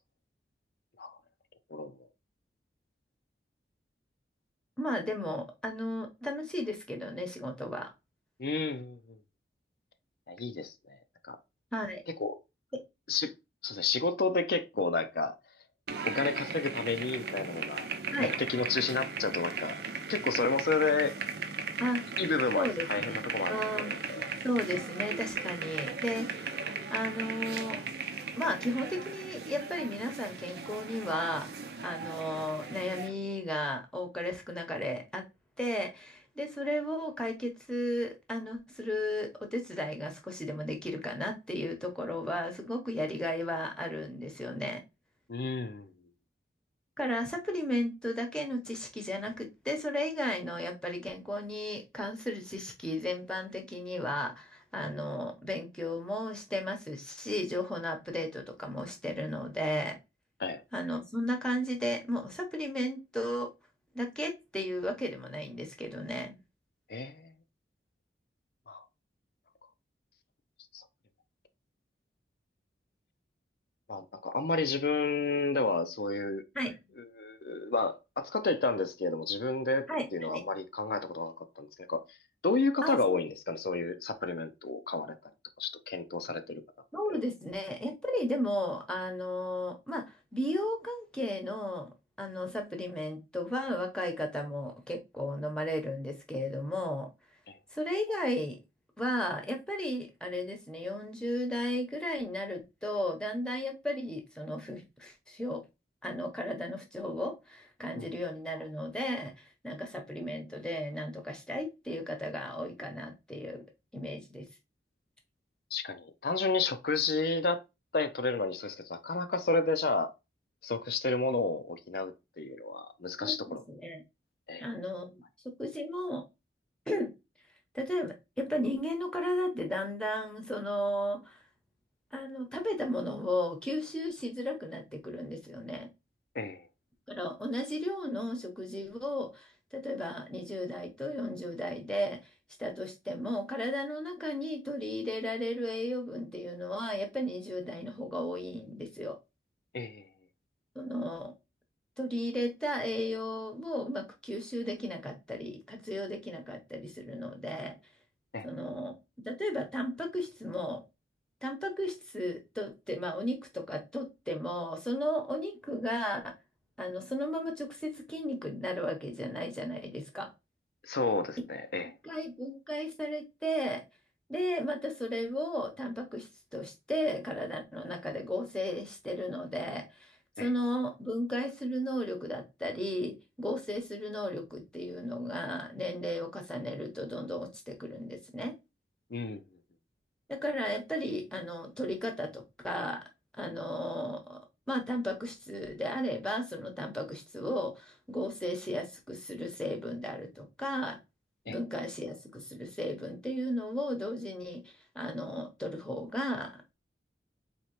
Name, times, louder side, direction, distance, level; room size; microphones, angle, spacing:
voice 1, 4.8-7.9 11.7-12.0 12.7-12.8 18.1-18.3 21.8-22.0 22.6-23.2 23.5-23.9 24.3-27.8 28.4-31.5 31.8-35.2 35.6-44.8 47.0-60.0 60.7-63.5 63.9-66.4 76.5-76.8 79.9-80.4 82.8-83.2 86.9-90.0 90.3-91.9 92.2-97.1 97.7-98.6 99.0-105.6 106.0-113.6 113.9-114.5 123.2-124.0 124.6-125.2 125.6-126.2 126.9-127.1 127.7-131.4 132.1-135.9 137.1-142.2 142.6-149.2 150.7-151.3 152.0-157.8 158.4-158.9 159.2-160.8 161.4-166.3 166.8-170.3 172.0-173.8 174.3-180.1 180.4-188.5 190.3-193.0 193.4-194.4 194.7-201.0 201.5-206.7, left 1 dB, 5° left, 0.9 m, -35 dB
voice 2, 8.4-9.2 10.3-11.0 11.2-11.4 12.2-12.3 13.1-13.3 13.6-15.3 16.0-17.9 18.2-19.8 20.1-21.1 22.2-24.3 45.3-45.9 60.4-60.6 66.9-67.3 68.7-68.8 70.7-70.8 73.9-76.4 77.0-79.9 80.1-82.0 82.4-85.1 85.6-86.6 87.1-87.2 107.9-108.1 115.7-117.6 117.9-120.1 120.6-123.6 124.5-124.6 136.3-136.7 149.7-150.0 158.3-158.5 170.8-171.9 180.4-180.5 189.1-189.4 201.5-201.6, left 3 dB, 60° left, 0.6 m, -31 dB
sound 1, 15.9-33.1, right 5 dB, 65° right, 0.6 m, -37 dB
4.3 x 3.0 x 3.0 m
head